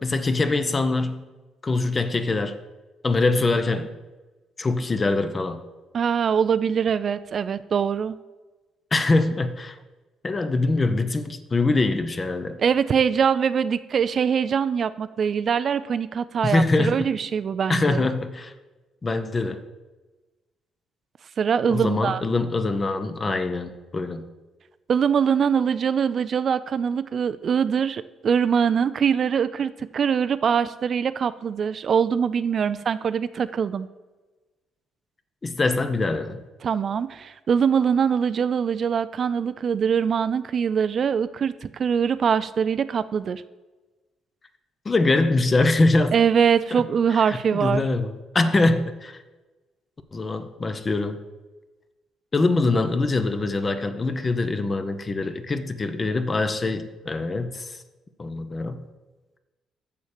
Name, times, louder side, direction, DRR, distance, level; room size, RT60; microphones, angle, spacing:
voice 1, 0.0-1.2 1.6-2.6 3.0-3.9 4.6-5.6 8.9-9.7 10.2-12.6 16.4-17.0 17.7-18.5 19.0-19.6 21.7-24.3 35.4-36.4 44.8-46.2 46.7-46.8 47.1-49.2 50.1-51.2 52.3-57.8 58.2-58.8, left 3 dB, 25° left, 10 dB, 0.7 m, -23 dB
voice 2, 5.9-8.2 12.6-18.1 21.4-22.2 24.9-33.9 36.6-43.4 46.1-47.8, right 7 dB, 45° right, 14 dB, 0.4 m, -23 dB
7.1 x 7.0 x 6.6 m, 1.2 s
cardioid pair, 115°, 0 cm